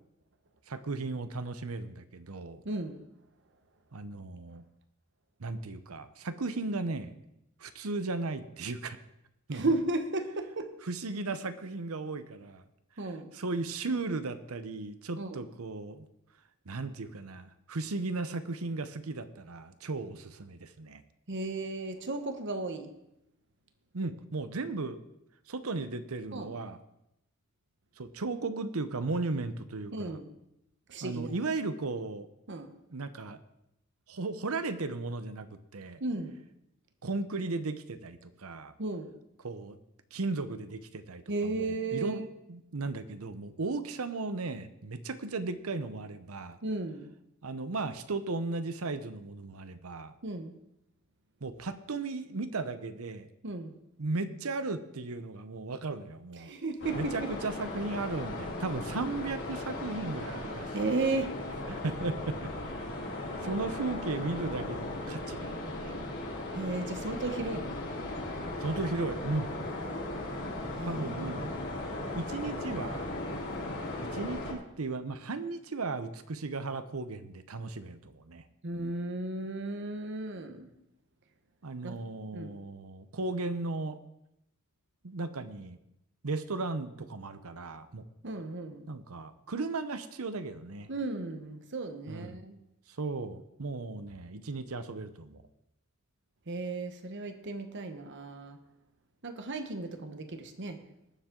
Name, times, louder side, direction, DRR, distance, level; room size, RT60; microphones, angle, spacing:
voice 1, 0.7-2.6 3.9-4.6 5.4-7.1 7.6-9.0 9.5-9.7 10.9-12.6 13.3-16.1 16.7-21.0 23.9-25.0 25.5-26.8 28.0-30.2 31.0-32.3 32.9-33.4 34.1-36.0 37.0-38.7 39.4-39.8 40.1-46.6 47.4-50.1 51.4-53.3 54.0-56.5 56.9-60.7 61.7-62.8 63.2-66.0 68.6-69.6 70.8-71.5 72.1-73.0 74.0-78.4 81.6-84.0 85.0-85.8 86.2-88.0 88.9-90.9 92.1-92.3 93.0-95.4, right 3 dB, 80° right, 12 dB, 0.9 m, -36 dB
voice 2, 2.6-3.0 9.5-10.7 13.0-13.3 15.2-15.4 21.3-22.9 26.3-26.6 29.9-30.3 30.9-31.3 32.5-32.8 36.0-36.4 38.8-39.1 41.3-42.3 46.6-47.1 50.2-50.6 53.4-53.8 56.4-57.3 60.7-61.4 66.5-67.9 70.7-71.5 78.6-80.7 81.8-82.1 82.3-82.6 88.2-88.9 90.9-92.6 96.5-98.6 99.2-100.8, right 2 dB, 55° right, 7 dB, 1.2 m, -35 dB
sound 1, 56.8-74.5, left 2 dB, 60° left, 2.8 m, -37 dB
19.0 x 7.4 x 3.9 m, 0.84 s
head